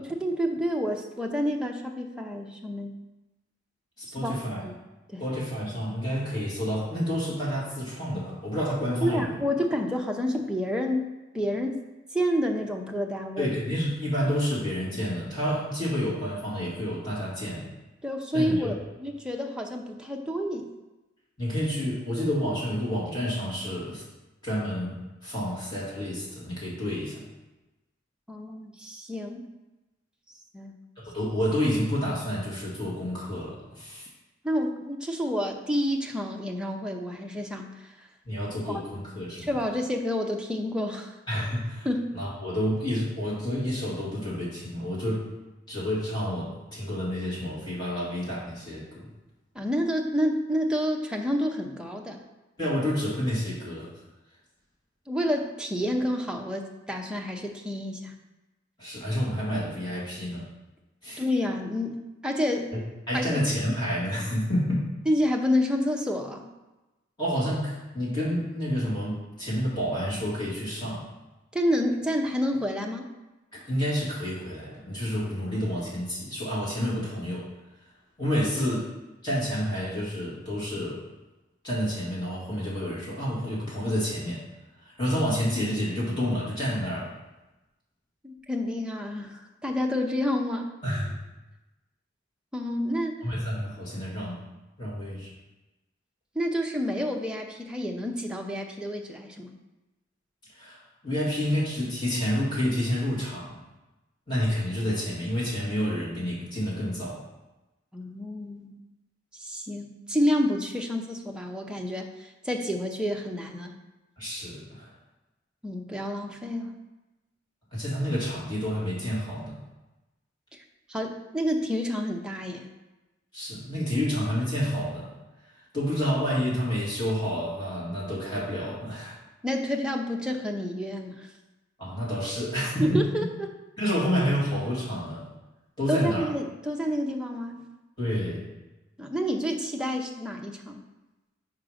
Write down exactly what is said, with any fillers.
确定对不对？我我在那个 Shopify 上面搜，对。Spotify，Spotify 上应该可以搜到，那都是大家自创的吧？我不知道它官方对呀，有没有。我就感觉好像是别人别人建的那种歌单，对，我肯定是一般都是别人建的，它既会有官方的，也会有大家建的。对，所以我但你就就觉得好像不太对。你可以去，我记得网上有个网站上是专门放 set list，你可以对一下。哦，行，行，我都我都已经不打算就是做功课了，那我这是我第一场演唱会，我还是想你要做过功课是吗？确保这些歌我都听过。那我都一我都一首都不准备听了，我就只会唱我听过的那些什么《Viva La Vida》那些歌。啊，那都那那都传唱度很高的。对啊，我就只会那些歌。为了体验更好，我打算还是听一下。是，而且我们还买了 V I P 呢，对呀，嗯，而且还而且站在前排呢。进去还不能上厕所。哦，好像你跟那个什么前面的保安说可以去上，这能这样还能回来吗？应该是可以回来的。你就是努力的往前挤，说啊，我前面有个朋友。我每次站前排就是都是站在前面，然后后面就会有人说啊，我有个朋友在前面，然后再往前挤着挤着就不动了，就站在那儿了。肯定啊，大家都这样吗？嗯，那我每次还很好心的让让位置。那就是没有 V I P，它也能挤到 V I P 的位置来，是吗？V I P 应该是提前入，可以提前入场，那你肯定是在前面，因为前面没有人比你进的更早。哦，行，尽量不去上厕所吧，我感觉再挤回去也很难了。是，嗯，不要浪费了。而且他那个场地都还没建好呢。好，那个体育场很大耶。是，那个体育场还没建好呢，都不知道万一他没修好啊，那都开不了了。那退票不正和你约吗？啊，那倒是。但是我后面还有好多场呢，都都在那儿。在那个都在那个地方吗？对，啊，那你最期待是哪一场？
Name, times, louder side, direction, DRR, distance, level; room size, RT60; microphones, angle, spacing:
voice 1, 0.0-3.0 4.1-4.3 4.6-4.7 5.1-5.2 9.0-11.1 11.3-11.8 12.1-13.5 18.0-20.7 28.3-29.4 30.5-30.7 34.4-38.1 38.7-38.8 39.4-41.2 41.8-42.1 49.5-52.2 55.1-58.1 61.2-61.9 62.2-62.7 63.1-63.4 65.1-66.5 71.5-73.1 88.2-90.7 92.5-93.2 96.3-99.5 107.9-108.8 109.4-113.7 115.6-116.7 120.5-120.6 120.9-122.7 129.4-131.3 132.8-133.5 135.9-137.6 139.0-140.8, equal, 5° right, 1 dB, 0.5 m, -29 dB
voice 2, 4.0-4.7 5.2-9.3 13.4-17.7 18.3-18.8 21.4-24.0 24.4-25.0 25.2-27.2 31.0-34.1 38.2-39.6 41.3-41.9 42.1-45.3 45.7-49.1 52.6-53.9 58.8-60.5 61.0-61.2 62.7-64.9 67.2-71.1 73.5-77.5 78.2-78.9 79.2-81.0 81.6-84.4 84.8-87.1 90.8-91.1 93.2-94.4 94.8-95.3 100.5-103.6 104.3-107.2 114.2-114.9 117.7-119.6 123.3-125.1 125.7-129.2 131.8-133.0 133.8-135.3 135.8-136.3 138.0-138.5, equal, 25° left, -7 dB, 2.1 m, -29 dB
5.0 x 4.8 x 4.9 m, 1.1 s
head